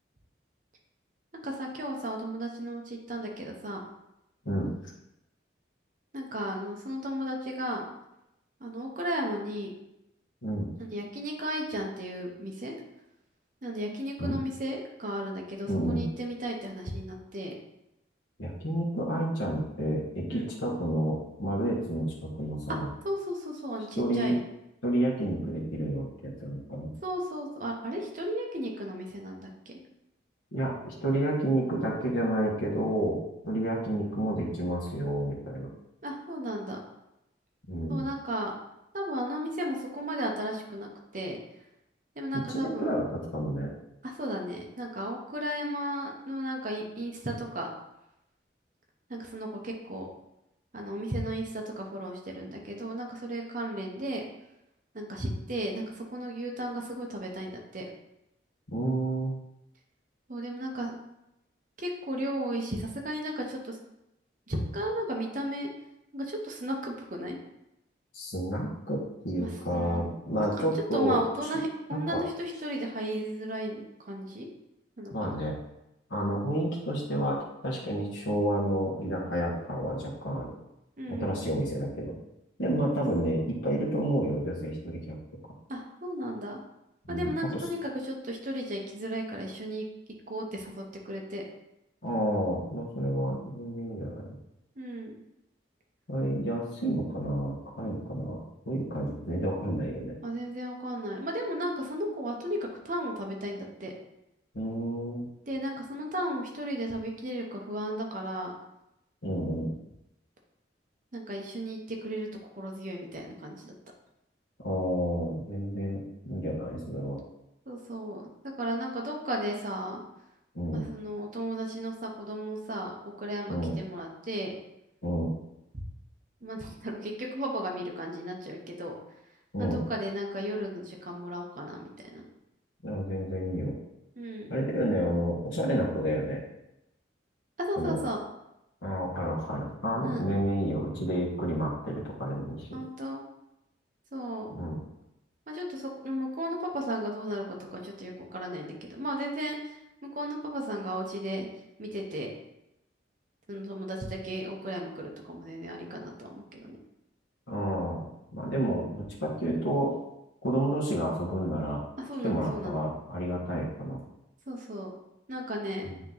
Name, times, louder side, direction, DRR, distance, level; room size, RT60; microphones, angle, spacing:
voice 1, 1.4-3.8 6.1-7.8 8.6-9.7 10.8-12.7 13.6-17.5 20.3-20.5 22.7-22.8 23.0-24.4 27.0-29.5 36.0-36.8 37.9-38.5 38.9-41.4 42.2-42.9 44.0-47.7 49.1-50.1 50.7-54.2 54.9-57.8 60.3-60.9 61.8-63.8 64.5-65.7 66.1-67.4 69.4-70.0 70.4-70.5 70.9-74.5 75.0-75.4 81.0-81.4 83.3-83.5 85.7-86.6 87.1-89.8 90.3-91.4 94.8-95.1 100.2-103.9 105.5-108.5 111.1-112.3 112.5-113.7 117.7-118.3 118.6-120.0 120.7-124.5 126.4-128.9 129.6-132.2 134.2-134.5 137.6-138.2 140.0-140.3 142.7-143.2 144.1-144.5 145.5-149.6 150.0-151.5 151.8-152.3 153.5-156.8 162.1-162.8 164.5-164.9 165.3-165.8, equal, 45° right, 0 dB, 1.0 m, -35 dB
voice 2, 15.7-16.0 18.4-22.9 23.9-24.4 24.8-26.9 30.5-35.7 37.7-38.1 42.3-43.7 58.7-59.4 68.1-71.2 71.9-72.2 75.1-75.6 76.1-80.5 81.1-82.1 82.6-85.2 87.1-87.6 92.0-94.4 96.1-98.4 98.6-100.1 104.5-105.3 109.2-109.7 114.6-117.2 120.5-120.9 123.5-123.7 125.0-125.3 129.5-129.8 132.8-133.8 134.5-136.4 137.8-138.0 138.8-142.8 144.5-144.8 157.5-159.9 160.4-161.8 162.2-164.0 165.8-166.0, right 1 dB, 85° left, -5 dB, 1.5 m, -30 dB
8.8 x 3.1 x 3.9 m, 0.86 s
head